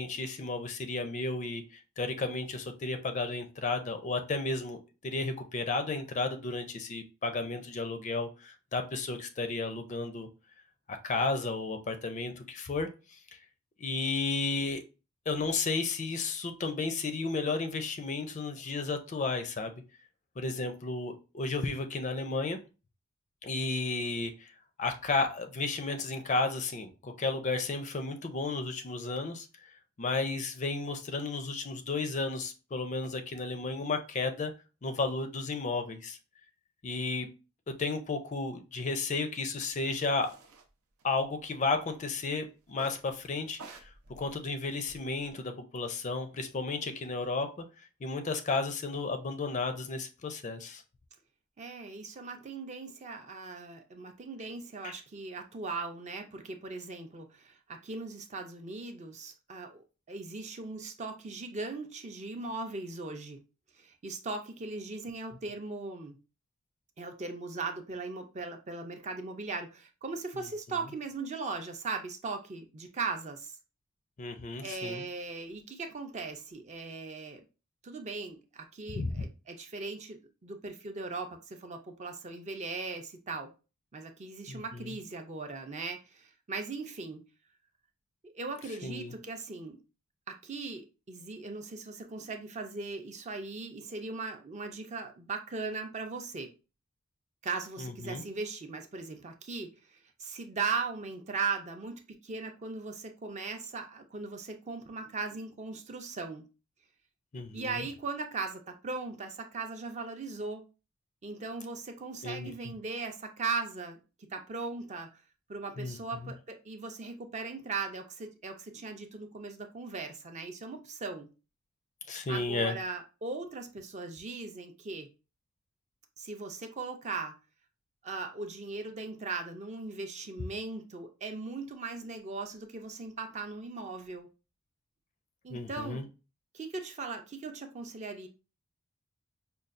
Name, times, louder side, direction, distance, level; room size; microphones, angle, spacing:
voice 1, 0.0-4.8 5.0-10.3 10.9-13.2 13.8-14.8 15.3-19.8 20.4-22.6 23.4-24.5 24.8-29.5 30.0-34.5 34.8-36.2 36.8-37.3 37.8-40.3 41.0-47.6 48.0-50.8 54.8-54.9 70.3-70.5 74.2-75.0 78.9-79.1 84.5-84.9 88.8-89.1 97.8-98.2 107.3-107.8 112.2-112.7 115.8-116.3 122.1-122.7 135.5-136.0, left 3 dB, 35° left, 0.4 m, -33 dB
sound 1, 39.6-39.7 40.2-40.7 41.0-41.7 42.7-43.1 43.5-45.3, right 4 dB, 85° right, 0.6 m, -52 dB
voice 2, 51.6-63.4 63.8-66.2 67.0-73.6 74.6-77.4 77.8-83.5 83.9-87.2 88.3-89.8 90.3-90.8 91.1-96.5 97.4-106.5 107.5-110.6 111.2-114.0 114.3-115.1 115.5-121.3 122.3-125.1 126.2-127.3 128.0-134.3 135.4-136.0 136.5-138.3, right 4 dB, 35° right, 0.5 m, -38 dB
5.3 x 2.3 x 2.5 m
head